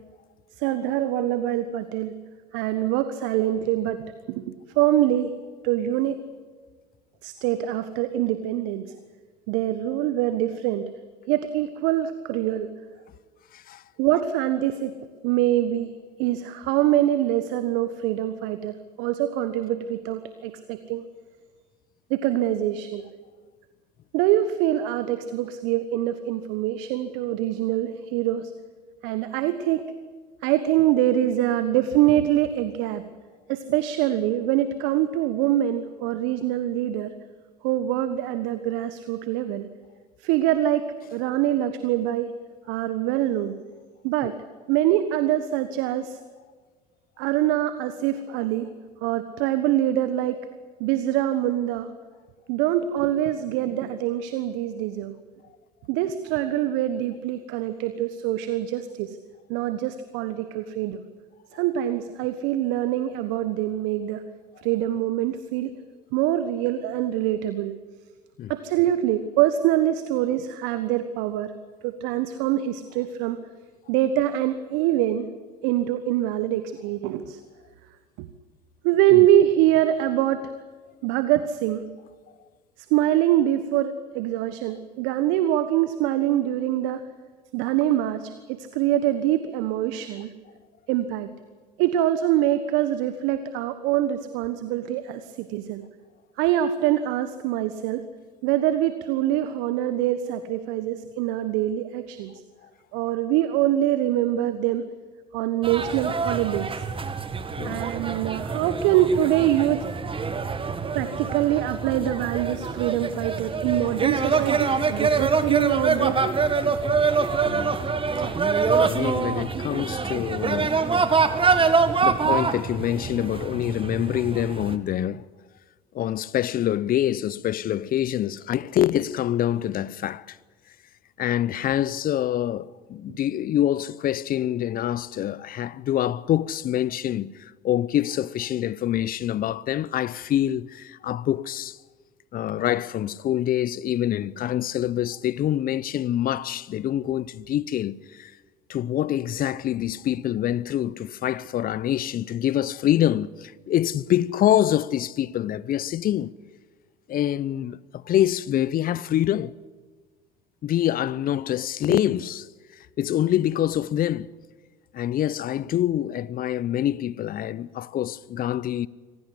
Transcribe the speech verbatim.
Sardar Vallabhbhai Patel and worked silently but firmly to unite state after independence. Their rule were different yet equal cruel. What fantasy maybe is how many lesser known freedom fighters also contribute without expecting recognition. Do you feel our textbooks give enough information to regional heroes? And I think I think there is a, definitely a gap, especially when it comes to women or regional leaders who worked at the grassroots level. Figure like Rani Lakshmibai are well known, but many others such as Aruna Asif Ali or tribal leader like Bizra Munda don't always get the attention these deserve. This struggle were deeply connected to social justice, not just political freedom. Sometimes I feel learning about them make the freedom movement feel more real and relatable. Absolutely. Personally, stories have their power to transform history from data and even into invalid experience. When we hear about Bhagat Singh smiling before exhaustion, Gandhi walking smiling during the Dhani March, it's create a deep emotion impact. It also makes us reflect our own responsibility as citizens. I often ask myself whether we truly honor their sacrifices in our daily actions or we only remember them on national holidays. And uh, how can today youth practically apply the values freedom fighter in modern society? You see, when it comes to the point that you mentioned about only remembering them on their on special days or special occasions, I think it's come down to that fact. And has uh, do you also questioned and asked, uh, ha, do our books mention or give sufficient information about them? I feel our books, uh, right from school days, even in current syllabus, they don't mention much. They don't go into detail to what exactly these people went through to fight for our nation, to give us freedom. It's because of these people that we are sitting in a place where we have freedom. We are not as slaves. It's only because of them. And yes, I do admire many people. I, of course, Gandhi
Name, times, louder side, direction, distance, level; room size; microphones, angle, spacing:
voice 1, 0.6-2.1 2.5-5.3 5.6-6.2 7.2-8.9 9.5-11.0 11.3-12.7 14.0-15.0 15.2-15.9 16.2-21.1 22.1-23.1 24.1-28.5 29.0-29.8 30.4-33.0 33.5-37.2 37.6-39.7 40.2-42.3 42.7-43.6 44.0-44.4 44.7-46.2 47.2-48.7 49.0-50.4 50.8-51.9 52.5-55.2 55.9-59.2 59.5-61.0 61.5-64.2 64.6-65.8 66.1-67.8 68.5-71.5 71.8-73.4 73.9-75.3 75.6-77.4 78.2-78.3 78.8-80.5 81.0-81.8 82.9-87.0 87.5-90.3 90.9-91.3 91.8-95.8 96.4-98.1 98.4-102.3 102.9-104.9 105.3-106.8 107.6-109.9 110.9-116.3 118.2-118.3 122.2-122.4, right 12 dB, 65° right, 1.4 m, -24 dB
sound 1, 105.6-124.8, right 5 dB, 25° right, 2.1 m, -25 dB
voice 2, 117.4-117.8 118.2-118.3 118.8-120.8 122.0-125.2 125.9-130.4 131.2-141.8 142.3-148.3 148.7-156.3 157.1-159.5 160.6-162.5 163.0-164.3 164.9-168.9, left 11 dB, 45° left, 0.8 m, -25 dB
25.0 x 17.5 x 10.0 m
hypercardioid pair, 65°, 20 cm